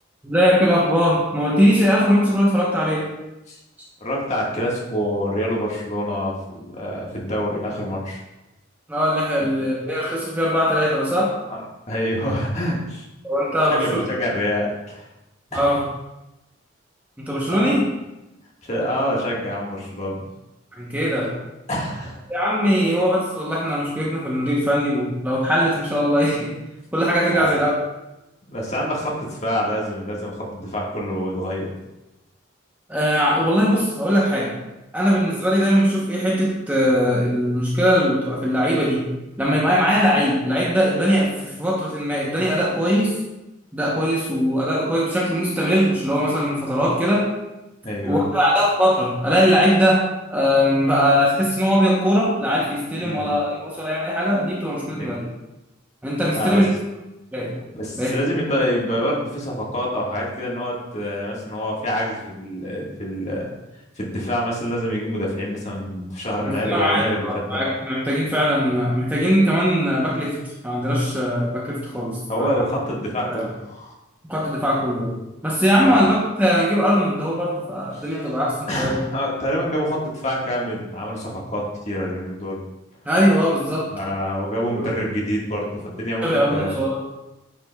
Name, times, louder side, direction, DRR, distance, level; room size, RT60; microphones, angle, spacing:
voice 1, 0.2-3.1 8.9-11.3 13.2-14.1 15.5-15.8 17.2-17.8 20.8-21.3 22.3-26.5 26.9-27.7 32.9-34.5 34.9-39.1 39.4-43.2 43.7-47.3 48.0-55.3 56.0-56.7 57.3-57.6 58.0-58.4 66.4-70.4 70.6-72.5 73.3-73.5 74.3-75.2 75.4-79.0 83.1-83.9 84.7-84.9 86.2-87.1, equal, 10° right, -4 dB, 0.7 m, -20 dB
voice 2, 4.0-8.2 9.4-9.5 11.5-11.6 11.9-13.1 13.7-15.1 15.5-15.7 17.5-17.8 18.6-20.3 21.7-22.2 27.3-27.5 28.5-31.7 47.8-48.2 53.0-53.3 55.0-55.2 56.4-56.6 57.7-63.4 63.9-67.6 72.3-73.9 75.7-76.0 77.9-78.2 78.7-82.6 83.9-86.8, equal, 35° left, -4 dB, 1.5 m, -26 dB
8.9 x 5.1 x 2.2 m, 0.97 s
head